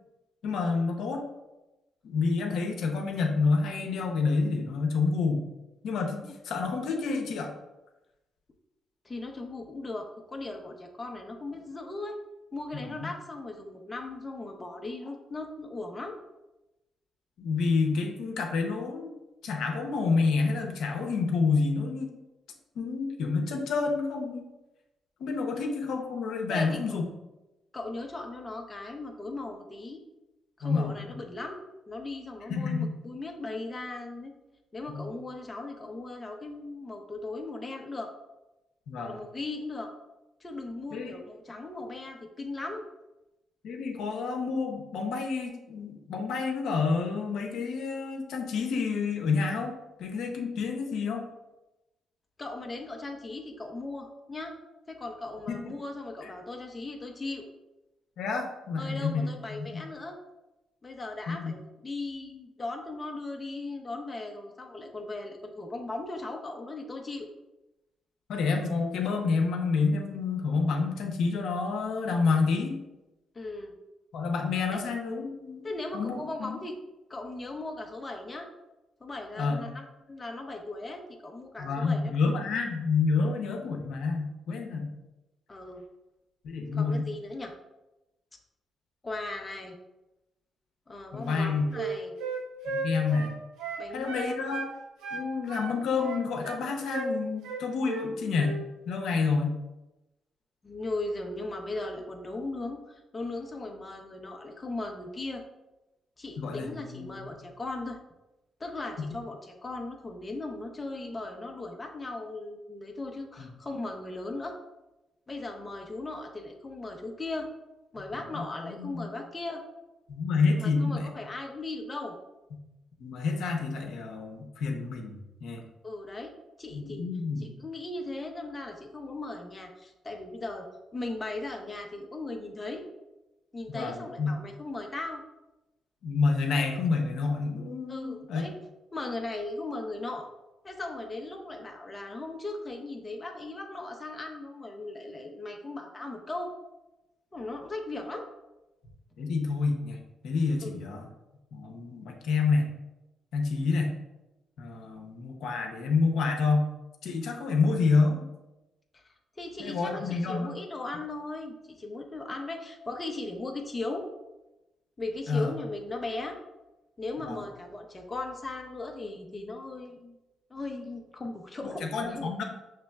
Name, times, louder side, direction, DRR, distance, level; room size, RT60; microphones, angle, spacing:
voice 1, 0.4-1.2 2.0-5.5 5.8-7.5 12.7-13.0 17.4-19.1 19.4-22.1 22.8-24.5 25.2-27.0 30.6-31.2 32.5-33.0 34.9-35.0 38.9-39.2 40.9-41.2 43.6-51.2 55.5-55.6 56.2-56.3 58.2-59.7 61.3-61.5 68.3-72.8 74.1-76.6 79.4-79.6 81.6-84.9 86.4-87.0 91.1-91.7 92.7-93.4 93.9-94.6 95.1-98.6 98.9-99.6 106.4-107.3 113.4-113.5 118.3-119.1 120.1-121.1 123.0-125.6 126.7-127.5 133.7-134.3 136.0-138.5 149.2-151.1 151.5-152.7 153.3-153.9 154.6-156.7 157.0-158.2 159.6-160.6 165.3-165.5 167.2-167.4 171.6-172.4, left 4 dB, 75° left, 2 dB, 0.6 m, -29 dB
voice 2, 9.0-12.2 12.5-16.2 26.5-27.0 27.7-30.0 30.6-31.6 31.9-34.3 34.7-38.1 39.0-39.9 40.4-42.9 52.4-54.6 54.9-57.5 58.8-60.2 60.8-67.3 73.3-73.7 74.7-74.8 75.6-76.8 77.1-78.5 79.0-82.3 85.5-85.8 86.6-87.5 89.0-89.7 90.9-92.1 93.8-94.4 100.6-105.4 106.2-108.0 108.6-114.6 115.3-117.5 117.9-119.6 120.6-122.2 125.8-127.1 127.4-130.7 130.9-132.8 133.5-135.2 137.9-138.5 138.9-140.3 140.6-146.5 147.3-148.3 150.6-150.7 158.9-164.1 165.0-166.4 167.0-170.1 170.5-172.3, left 2 dB, 25° left, 2 dB, 0.5 m, -38 dB
Wind instrument woodwind instrument, 91.3-94.7 95.0-96.6 96.9-97.1 97.4-98.1 98.3-98.6, right 3 dB, 90° right, 0.6 m, -35 dB
5.9 x 3.1 x 2.3 m, 0.99 s
cardioid pair, 90°, 0 cm